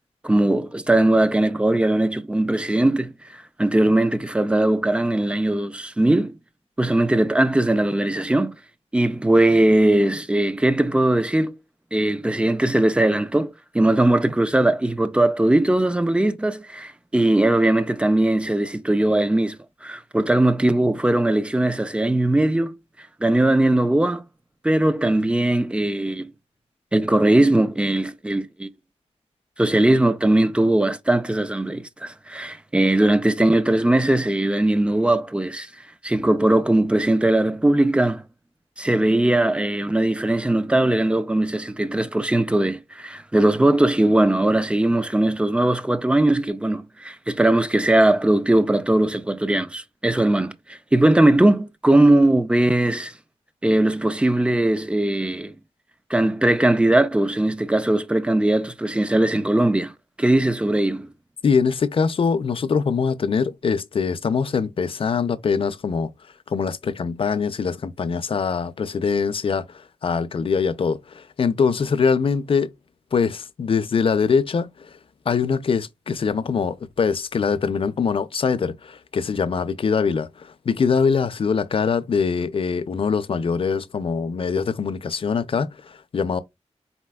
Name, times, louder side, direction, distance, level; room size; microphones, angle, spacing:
voice 1, 0.2-6.4 6.8-8.5 8.9-11.5 11.9-22.8 23.2-24.2 24.6-26.3 26.9-28.7 29.6-35.7 36.0-38.2 38.8-53.1 53.6-55.5 56.1-59.9 60.2-61.1, right 1 dB, 10° right, 0.4 m, -20 dB
voice 2, 61.4-66.1 66.5-69.6 70.0-72.7 73.1-74.9 75.3-86.4, left 5 dB, 50° left, 0.5 m, -23 dB
4.2 x 4.1 x 2.3 m
wide cardioid pair, 110°, 12 cm